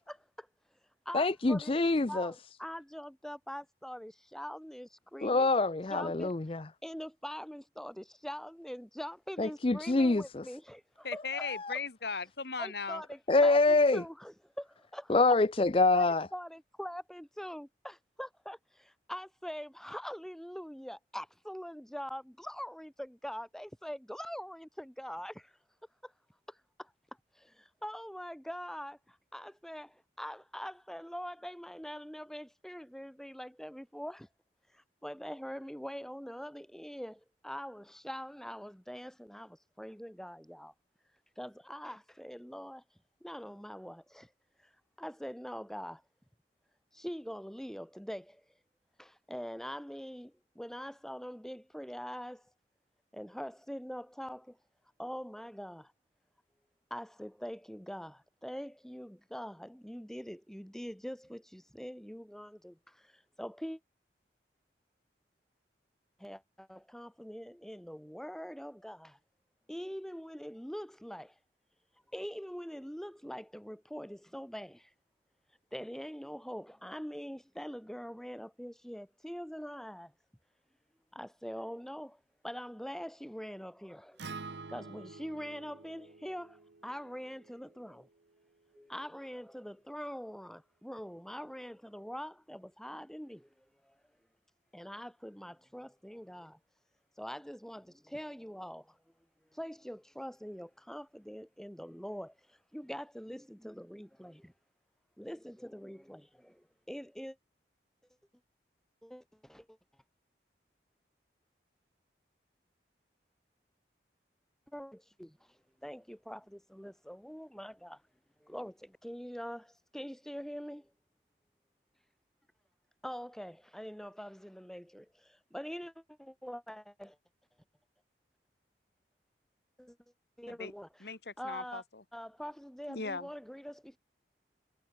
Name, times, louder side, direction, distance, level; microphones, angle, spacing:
voice 1, 0.1-0.5 1.0-1.7 2.1-5.5 5.9-6.3 6.8-11.2 12.6-15.1 15.9-25.5 26.0-26.1 26.5-26.9 27.3-34.3 34.7-40.7 41.4-42.8 43.2-44.3 44.6-44.7 45.0-46.0 46.9-48.4 49.0-52.4 53.1-54.6 55.0-55.9 56.9-63.8 66.2-69.2 69.7-71.3 72.1-74.9 75.7-80.1 81.1-84.2 84.7-88.1 88.7-93.9 94.7-96.6 97.2-99.0 99.5-104.5 105.2-107.4 109.0-109.8 114.7-115.4 115.8-118.0 118.4-120.9 123.0-127.2 129.8-130.0 130.4-130.9 131.4-131.8 132.1-134.0, equal, 5° left, 1.1 m, -44 dB
voice 2, 1.1-2.3 5.2-6.7 9.4-10.4 11.5-11.6 13.3-14.0 15.1-16.3, left 3 dB, 30° left, 0.5 m, -25 dB
voice 3, 11.0-13.0 130.5-130.7 131.0-132.0 132.9-133.3, left 4 dB, 65° left, 1.8 m, -38 dB
Acoustic guitar, 84.2-88.4, right 4 dB, 80° right, 1.0 m, -48 dB
head